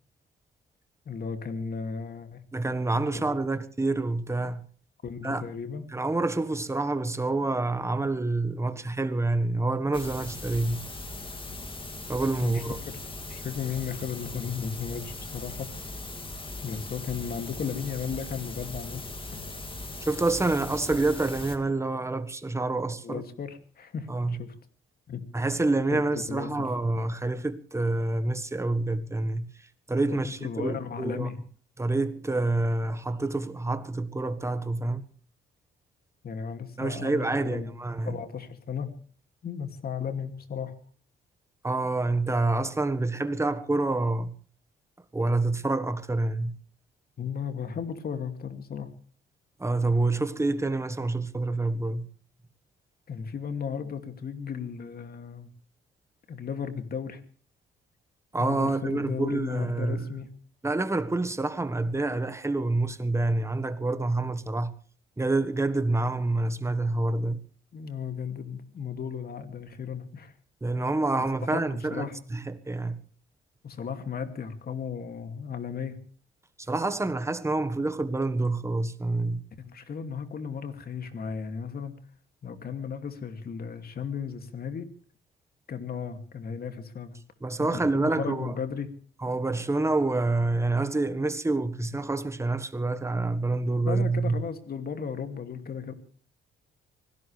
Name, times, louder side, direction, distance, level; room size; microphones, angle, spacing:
voice 1, 1.1-2.4 3.1-3.2 5.0-5.8 12.4-13.0 13.3-15.9 16.6-19.0 19.3-19.5 23.0-24.5 25.1-25.2 25.9-26.0 26.3-26.7 30.1-31.4 36.2-37.7 38.1-38.9 39.4-40.8 47.2-48.9 53.1-55.5 56.3-57.2 58.4-60.3 67.7-70.3 71.4-72.2 73.6-76.0 79.6-82.0 82.4-84.9 85.7-87.2 87.6-88.9 93.9-95.9, left 6 dB, 50° left, 2.6 m, -35 dB
voice 2, 2.5-4.7 5.2-5.4 5.9-10.9 12.1-12.8 20.0-23.2 24.1-24.4 25.3-29.5 29.9-31.3 31.8-35.0 36.8-38.2 41.6-44.3 45.1-46.6 49.6-52.1 58.3-60.1 60.6-64.7 65.2-67.4 70.6-73.0 76.7-79.4 87.4-88.5 89.2-94.5, right 2 dB, 15° right, 1.5 m, -27 dB
sound 1, 9.9-21.6, left 2 dB, 25° left, 2.6 m, -39 dB
24.5 x 17.5 x 3.4 m
cardioid pair, 90°, 20 cm